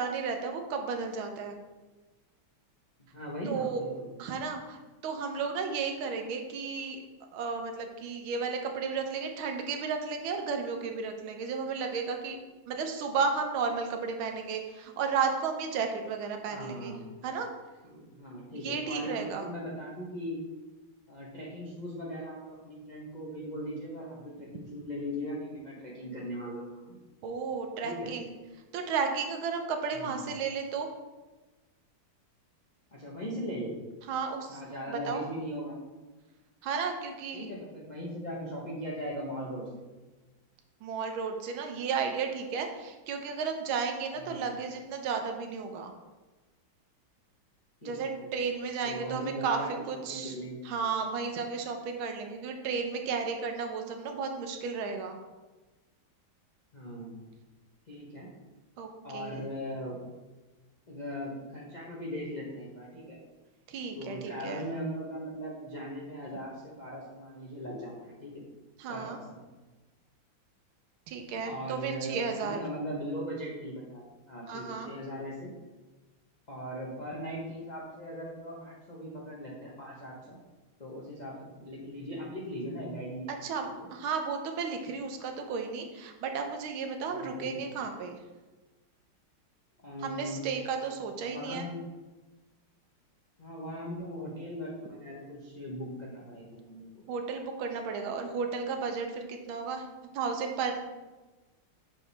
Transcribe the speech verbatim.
नहीं रहता वो कब बदल जाता है। हाँ वही तो ना वो। है ना। तो हम लोग ना यही करेंगे कि अ, मतलब कि ये वाले कपड़े भी रख लेंगे, ठंड के भी रख लेंगे और गर्मियों के भी रख लेंगे, जब हमें लगेगा कि मतलब सुबह हम नॉर्मल कपड़े पहनेंगे और रात को हम ये जैकेट वगैरह पहन हाँ लेंगे। हाँ। है ना। हाँ ठीक है, ये ठीक और रहेगा। आपको मैं बता दूं कि ट्रैकिंग शूज वगैरह आप अपनी फ्रेंड को भी बोल दीजिएगा, आप भी ट्रैकिंग शूज ले लीजिएगा क्योंकि मैं ट्रैकिंग करने वाला हूँ तो। ओ ठीक है। ट्रैकिंग। तो ट्रैकिंग अगर हम कपड़े वहां से हाँ। ले ले तो। अच्छा वहीं से ले। हाँ उस हाँ ज़्यादा बताओ। लगेज भी नहीं होगा। है ना क्योंकि ठीक है, तो फिर वहीं से जाके शॉपिंग किया जाएगा मॉल रोड से। मॉल रोड से ना ये आइडिया ठीक है, क्योंकि अगर हम जाएंगे ना तो हाँ लगेज इतना ज्यादा भी नहीं होगा। ठीक है, जैसे ठीक है। ट्रेन में फिर जाएंगे तो वहीं हमें वहीं काफी जाके कुछ। शॉपिंग कर लेंगे। हाँ वहीं जाके शॉपिंग कर लेंगे, क्योंकि ट्रेन में कैरी करना वो सब ना बहुत मुश्किल रहेगा। हाँ ठीक है। ओके। और अगर खर्चा का भी देख लेते हैं एक बार, ठीक है। ठीक है तो ठीक है। ट्रैवल में हम लोग का मतलब जाने में हजार से बारह सौ मान लीजिए लग जाता है, ठीक है, पर हाँ पर्सन। ठीक है तो और फिर छह है ना, हजार मतलब लो बजट नहीं बता रहे, हाँ हाँ ठीक है, हाँ। छः हजार ऐसे। और पर नाइट के हिसाब से अगर हम लोग आठ सौ भी पकड़ लेते हैं, पाँच आठ सौ, तो उस हिसाब से लिख लीजिए, आप लिख लीजिए ना गाइड में अच्छा। लिख लो। हाँ वो तो मैं लिख रही हूँ, उसका तो कोई नहीं। बट अब मुझे ये बताओ हम हाँ ठीक रुकेंगे है। कहाँ पे। हमने स्टे का तो सोचा ही नहीं वहाँ है। हम हाँ वहाँ हम लोग होटल वगैरह कुछ बुक करना पड़ेगा हम लोग को। होटल बुक करना पड़ेगा और होटल का बजट फिर कितना होगा। थाउजेंड पर।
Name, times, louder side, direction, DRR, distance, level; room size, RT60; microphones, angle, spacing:
voice 1, 0.0-1.6 3.5-3.8 4.2-7.0 7.3-12.4 12.7-16.9 17.2-17.5 18.5-19.5 27.2-28.3 28.7-30.9 34.1-34.6 34.9-35.2 36.6-37.5 40.8-45.9 47.8-49.6 49.9-50.3 50.6-55.2 58.8-59.5 63.7-64.6 68.8-69.2 71.1-72.7 74.5-74.9 83.4-88.2 90.0-91.7 97.1-99.8 100.1-100.8, right 5 dB, 75° right, 4 dB, 1.5 m, -33 dB
voice 2, 3.1-4.1 16.5-17.1 17.8-20.4 21.1-26.9 27.8-28.1 29.9-30.2 32.9-33.7 34.5-35.8 37.3-39.8 44.2-44.4 47.8-48.3 48.8-50.6 56.7-57.3 57.9-58.3 59.0-60.0 60.9-63.2 63.9-68.4 68.9-69.4 71.4-75.5 76.5-80.4 80.8-83.9 87.1-87.7 89.8-90.4 91.2-91.8 93.4-97.0, equal, 85° left, -5 dB, 0.3 m, -39 dB
6.3 x 4.7 x 3.3 m, 1.2 s
omnidirectional pair, 2.3 m